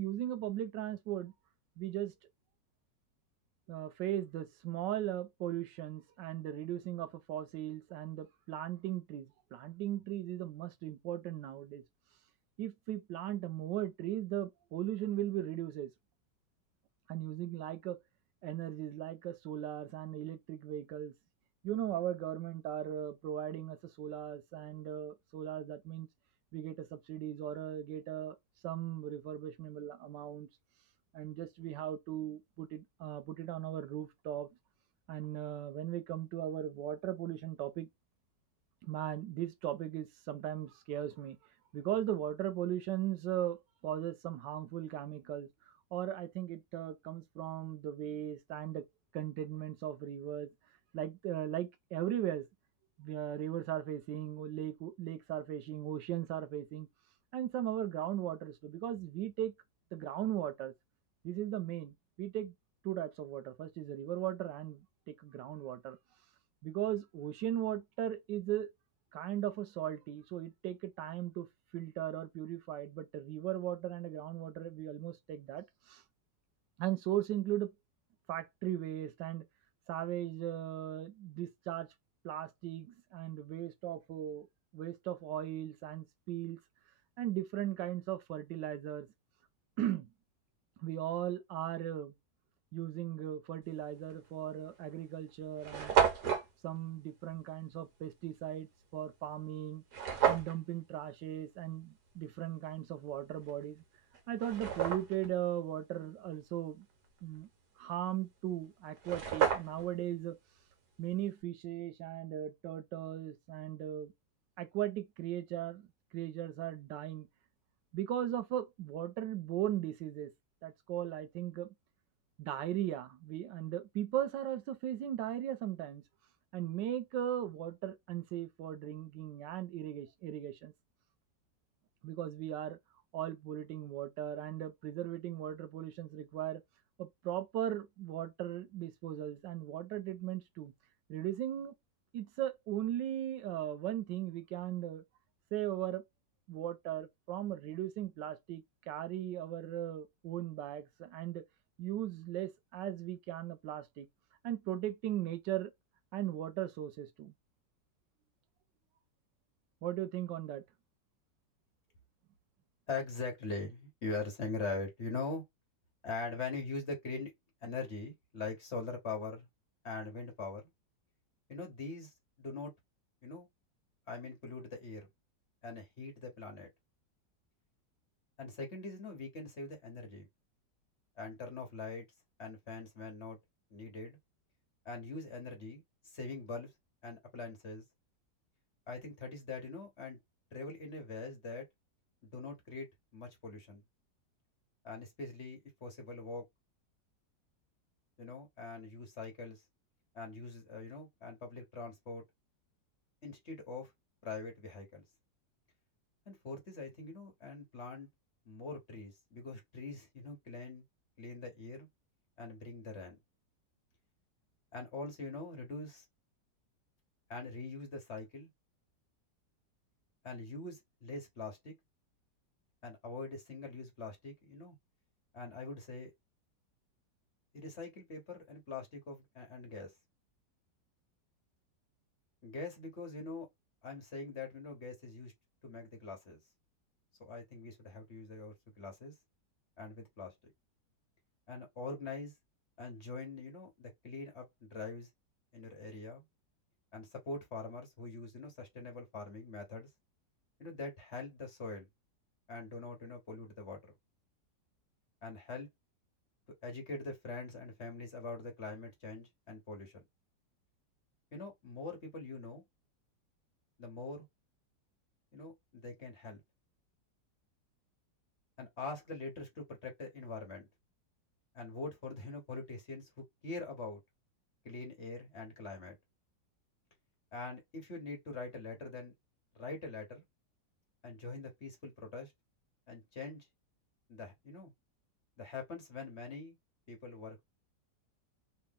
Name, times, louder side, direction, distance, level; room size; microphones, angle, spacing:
voice 1, 0.0-1.3 1.8-2.1 3.7-11.8 12.6-15.9 17.1-18.0 18.4-21.1 21.6-26.1 26.5-28.4 28.6-30.5 31.1-34.5 35.1-37.9 38.8-41.4 41.7-45.5 45.9-48.9 49.1-50.5 50.9-52.5 53.0-56.9 57.3-59.5 59.9-60.7 61.2-62.5 62.8-66.0 66.6-68.7 69.1-76.0 76.8-77.7 78.3-79.5 79.9-81.9 82.2-84.5 84.7-86.6 87.2-89.1 89.8-90.1 90.8-92.1 92.7-96.0 96.6-99.8 100.2-103.8 104.3-106.9 107.2-107.5 107.8-110.4 111.0-114.1 114.6-115.9 116.1-117.3 117.9-120.3 120.6-121.7 122.4-126.0 126.5-130.7 132.0-132.8 133.1-136.6 137.0-140.7 141.1-141.7 142.1-145.0 145.5-146.0 146.5-151.5 151.8-154.1 154.4-155.7 156.1-157.3 159.8-160.6, right 12 dB, 85° right, 1.3 m, -38 dB
sound 1, 94.1-94.3 95.0-95.1 95.3-95.4 95.6-96.5 99.9-100.6 103.5-103.6 104.1-105.3 108.6-108.7 108.9-109.9, right 8 dB, 65° right, 1.5 m, -31 dB
voice 2, 162.9-165.4 166.0-167.3 167.6-169.5 169.8-170.7 171.5-172.1 172.4-172.7 173.2-173.5 174.1-175.1 175.6-176.7 178.4-180.3 181.2-182.1 182.4-183.4 183.7-184.2 184.8-186.7 187.0-187.8 188.9-190.2 190.5-191.7 192.2-192.9 193.1-193.8 194.8-196.4 198.2-199.6 200.1-202.2 203.2-203.9 204.2-205.0 206.3-208.1 208.5-210.8 211.2-211.9 212.4-213.2 214.7-216.0 217.3-218.5 220.2-221.7 222.8-224.8 225.3-226.1 227.5-229.9 232.4-233.5 233.8-235.3 235.6-236.4 237.2-239.1 239.8-240.3 241.5-242.3 242.8-245.1 245.5-246.2 246.9-249.9 250.6-251.9 252.5-253.9 255.2-255.7 256.6-260.0 261.3-262.6 263.8-264.2 265.3-266.4 268.6-270.7 271.5-274.0 274.6-276.0 277.3-279.1 279.5-280.2 281.0-282.3 282.9-283.5 284.1-284.7 285.4-286.6 286.9-287.4, left 3 dB, 45° left, 1.1 m, -43 dB
3.3 x 2.6 x 3.5 m
omnidirectional pair, 1.9 m